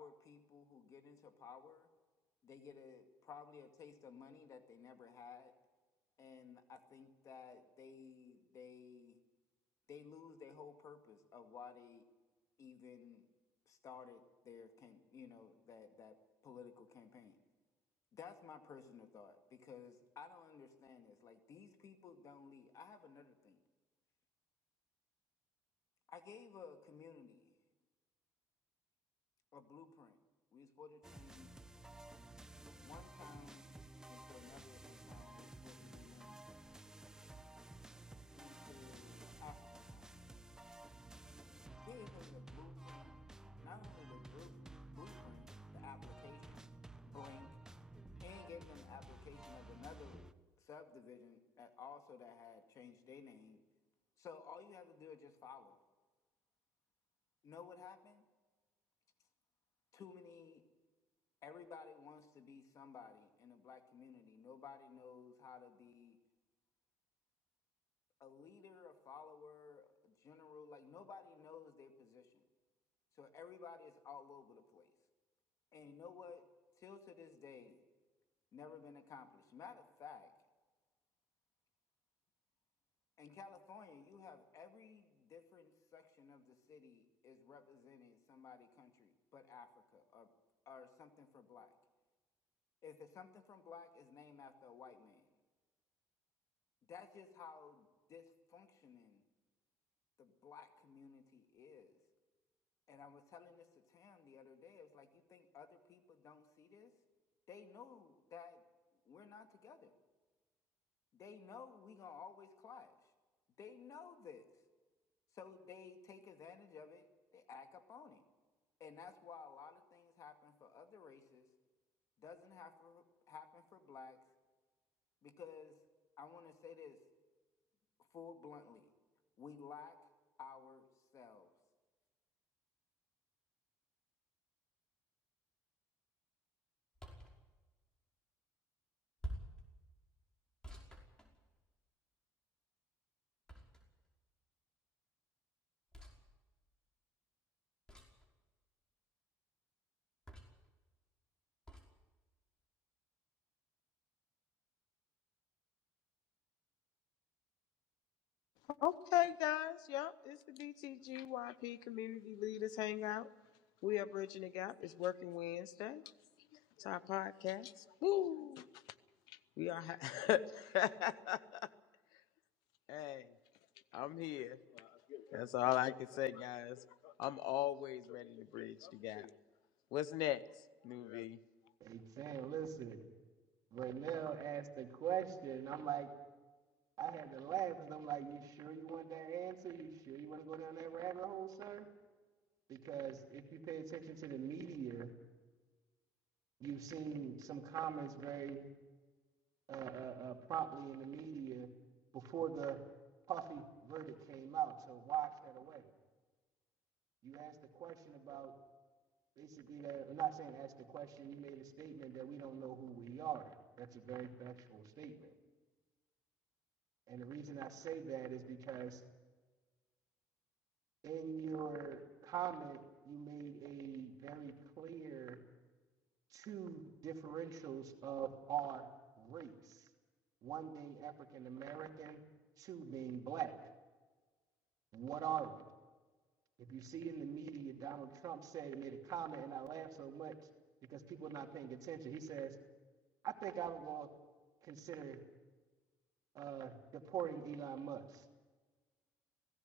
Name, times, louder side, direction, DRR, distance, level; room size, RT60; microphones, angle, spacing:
voice 1, 0.0-1.9 2.4-5.6 6.2-9.2 9.9-12.1 12.6-13.3 13.7-16.2 16.4-17.4 18.1-23.6 26.1-27.5 29.5-30.2 30.5-31.6 32.8-33.7 34.1-36.4 38.3-40.1 41.8-43.1 43.6-45.5 45.7-46.7 47.1-47.5 48.2-50.3 50.6-53.6 54.2-55.8 57.4-58.2 59.9-60.7 61.4-66.2 68.2-72.4 73.1-74.9 75.7-76.4 76.8-77.8 78.5-80.3 83.2-90.3 90.7-91.7 92.8-95.3 96.9-99.2 100.2-102.0 102.9-106.9 107.5-108.6 109.0-109.9 111.1-113.1 113.6-114.5 115.3-118.2 118.8-121.5 122.2-124.2 125.2-125.8 126.2-127.0 128.0-128.9 129.4-130.0 130.4-131.5, left 6 dB, 55° left, 7 dB, 2.2 m, -56 dB
sound 1, 31.0-50.3, right 2 dB, 10° right, 1.1 m, -55 dB
sound 2, 136.9-137.4 139.2-139.6 140.6-141.8 143.5-144.1 145.9-146.2 147.9-148.2 150.3-150.7 151.7-151.9, right 1 dB, 10° left, 5.4 m, -49 dB
voice 2, 158.8-163.3 163.8-166.0 166.8-168.7 169.6-171.6 172.9-173.3 173.9-179.3 179.9-180.4 180.8-181.4, left 14 dB, 80° left, 17 dB, 0.8 m, -39 dB
voice 3, 181.8-183.0 183.7-186.1 187.0-191.9 192.7-195.1 196.6-198.7 199.7-201.7 202.1-202.8 203.3-205.9 207.2-208.5 209.4-215.3 217.1-219.0 221.0-225.4 226.3-228.9 229.2-229.9 230.4-232.2 232.6-233.7 234.9-235.6 236.6-240.3 240.9-242.6 243.2-244.1 244.6-245.2 246.3-248.2, right 9 dB, 60° right, 5 dB, 2.8 m, -44 dB
17.5 x 16.5 x 9.5 m, 1.2 s
cardioid pair, 95°, 7 cm